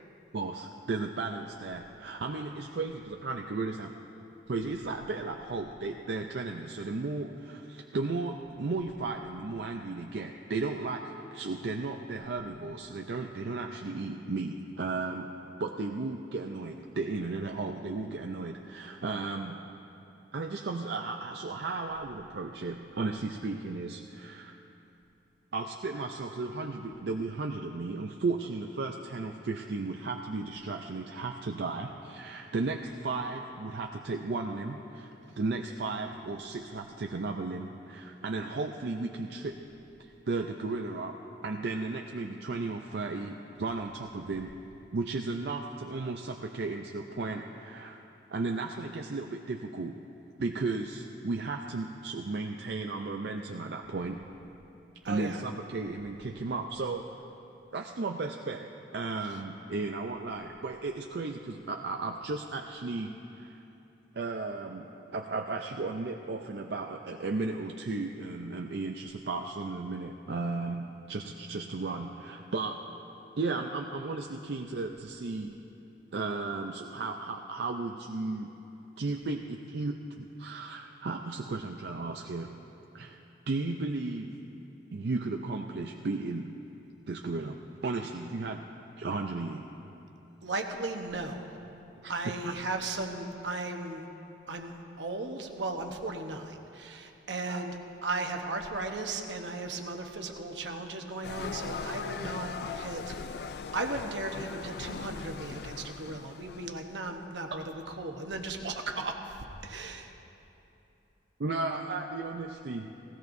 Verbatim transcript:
Both. There's a balance there. I mean, it's crazy because apparently gorillas have crazy. It's like a bit like Hulk. They they're adrenaline. So the more the more more you fight them, the more angry they get. They don't like sort of they're not they're herbivores, so they don't they don't actually eat meat. Um, but they will get annoyed. They, you know, they're the Hulk. They will get annoyed. Um, and it just comes uh, uh, sort of how I would approach it, honestly speaking, is I'll split myself. So there'll hundred be- there'll be a hundred of me. Unfortunately, the first ten or fifteen would have to be a distraction. They'd have to die. The next five would have to take one limb. The next five or six would have to take another limb, and then hopefully we can trip the the gorilla up, and then the next maybe twenty or thirty run on top of him, which is enough to almost suffocate him to the point. And then that's when it gets a little bit difficult because we have to sort of maintain our momentum at that point Oh and then yeah. suffocate him and kick him up. So that's my best bet. Um, Ian, I won't lie, but it, it's crazy because I, I, I've just actually, um, I've, I've actually got a nip off in about a, a minute or two, um, um, Ian, just about just under a minute, um, just to, just to run. But yeah, I'm, I'm, I'm honestly keen to to see, um, sort of how how how would you do you think if you how, what's the question I'm trying to ask here? Do you believe you could accomplish beating this gorilla? Honestly, if you had a hundred of you. Likely no. I have some. I'm I'm old. Well, I'm forty-nine, and I have arthritis, and I have some other physical challenges going on. So I would not hit. I wouldn't dare to even hit two hundred of me against a gorilla. We'd be like, nah, nah, brother, we're cool, and then just walk off. No, I like the honesty.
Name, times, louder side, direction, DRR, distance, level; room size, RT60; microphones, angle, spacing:
voice 1, 0.3-3.9 4.5-11.0 11.3-15.3 15.6-19.6 20.3-24.6 25.5-39.6 40.0-44.5 44.9-48.0 48.3-50.0 50.4-54.2 55.0-57.1 57.7-63.6 64.1-72.9 73.4-75.6 76.1-78.5 79.0-82.5 82.9-83.2 83.5-84.4 84.9-86.5 87.1-88.6 89.0-89.7 92.0-92.5 97.4-97.6 111.4-112.9, right 3 dB, 70° right, 3 dB, 0.5 m, -35 dB
voice 2, 55.0-55.4 90.4-91.5 92.1-94.1 94.5-103.4 103.7-110.1, right 2 dB, 85° right, 4 dB, 1.0 m, -36 dB
sound 1, 101.2-106.8, left 5 dB, 60° left, 0.3 m, -39 dB
17.5 x 16.5 x 2.7 m, 2.9 s
head